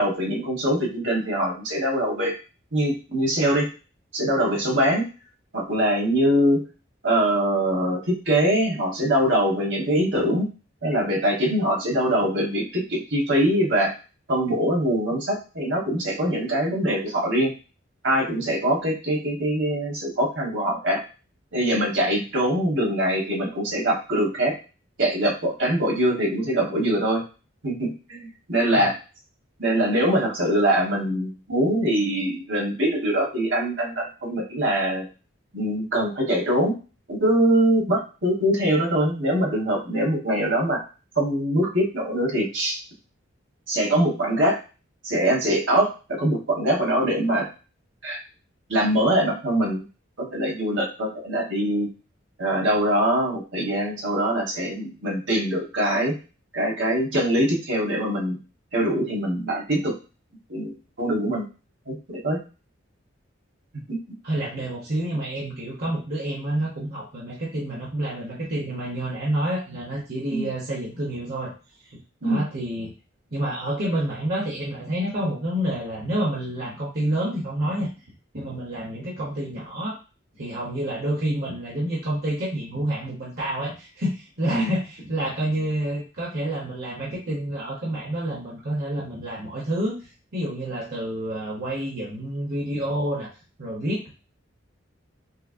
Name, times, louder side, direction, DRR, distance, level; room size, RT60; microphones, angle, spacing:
voice 1, 0.0-2.3 2.7-3.7 4.1-5.0 5.5-6.6 7.0-10.5 10.8-13.9 14.3-17.5 18.0-21.0 21.5-24.5 25.0-27.2 27.6-28.9 29.6-35.1 35.5-36.7 37.1-40.8 41.1-42.8 43.7-44.6 45.0-47.5 48.0-48.2 48.7-49.8 50.2-51.9 52.4-56.1 56.5-58.4 58.7-59.9 60.5-61.4 61.9-62.4 63.9-64.0 70.3-70.5 72.2-72.4 84.5-84.7, right 1 dB, 65° right, -1 dB, 1.4 m, -23 dB
voice 2, 64.2-71.5 71.9-72.9 73.3-77.9 78.3-80.0 80.4-90.0 90.3-93.3 93.6-94.1, right 1 dB, 50° right, -5 dB, 0.9 m, -28 dB
5.6 x 2.1 x 2.5 m, 0.32 s
head